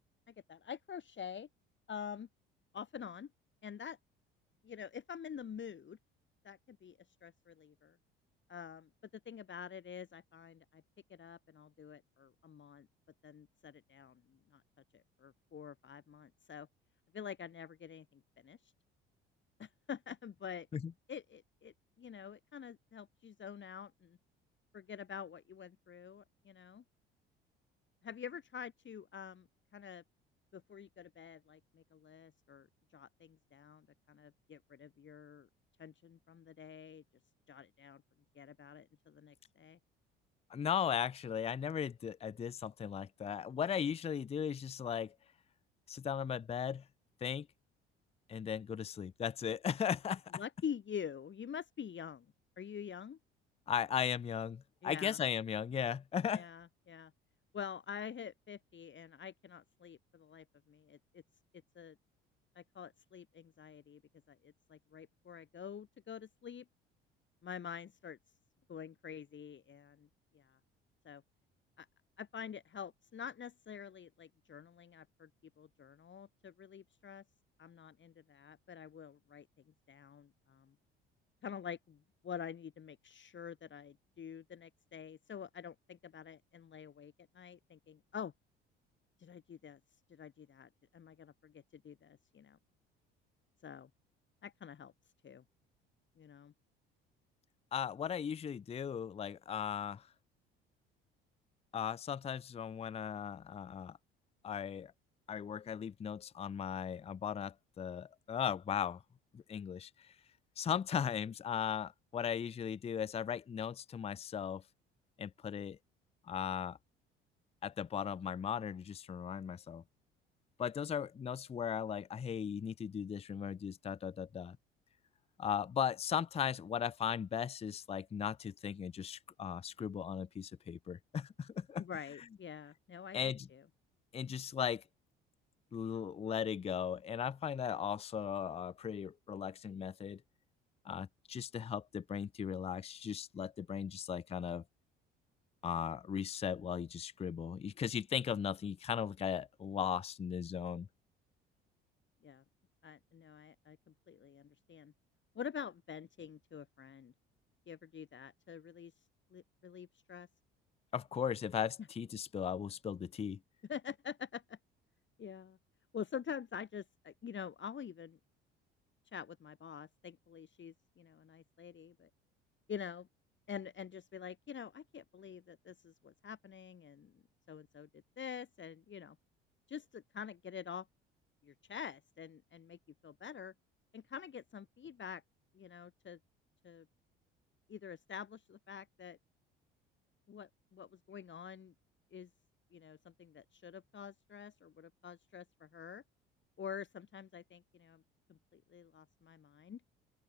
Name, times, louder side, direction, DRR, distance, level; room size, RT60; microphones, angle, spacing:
voice 1, 0.3-1.5 1.9-2.3 2.7-3.3 3.6-4.0 4.6-6.0 6.4-8.0 8.5-8.9 9.3-10.8 11.1-12.9 13.2-14.6 14.9-16.7 17.1-18.6 19.6-20.7 21.1-24.2 24.7-26.8 28.0-29.5 29.7-30.0 30.5-32.7 32.9-35.5 35.8-37.0 37.5-38.0 38.3-39.8 50.4-52.3 52.6-53.2 54.8-55.2 56.3-57.1 57.5-61.2 61.7-62.0 62.5-64.0 64.3-66.6 67.4-68.2 68.7-70.1 70.3-70.6 71.0-71.2 71.8-71.9 72.2-75.3 75.6-77.2 77.6-79.5 79.9-80.7 81.4-82.0 82.2-88.3 89.2-89.8 90.1-92.6 93.6-93.9 94.4-94.9 95.2-95.4 96.2-96.5 131.8-133.6 152.2-152.4 152.8-153.8 154.1-154.9 155.3-157.1 157.7-158.9 159.3-160.3 163.7-164.6 165.2-165.6 165.9-168.2 169.1-172.1 172.7-173.1 173.5-177.2 177.5-179.2 179.7-180.9 181.4-182.8 183.0-183.5 183.9-185.2 185.5-186.2 186.6-186.9 187.7-189.2 190.3-191.7 192.1-192.3 192.7-196.0 196.6-198.0 198.3-199.8, left 8 dB, 40° left, 2.8 m, -47 dB
voice 2, 40.5-45.1 45.9-46.8 47.2-47.5 48.3-50.4 53.7-56.4 97.7-100.1 101.7-104.0 104.4-104.9 105.3-109.0 109.3-110.1 110.6-114.6 115.2-115.8 116.3-116.8 117.6-119.8 120.6-124.6 125.4-131.8 133.1-133.5 134.1-134.8 135.7-140.2 140.8-144.6 145.6-150.9 160.9-163.4, left 8 dB, 20° left, 0.5 m, -37 dB
open air
hypercardioid pair, 60°, 30 cm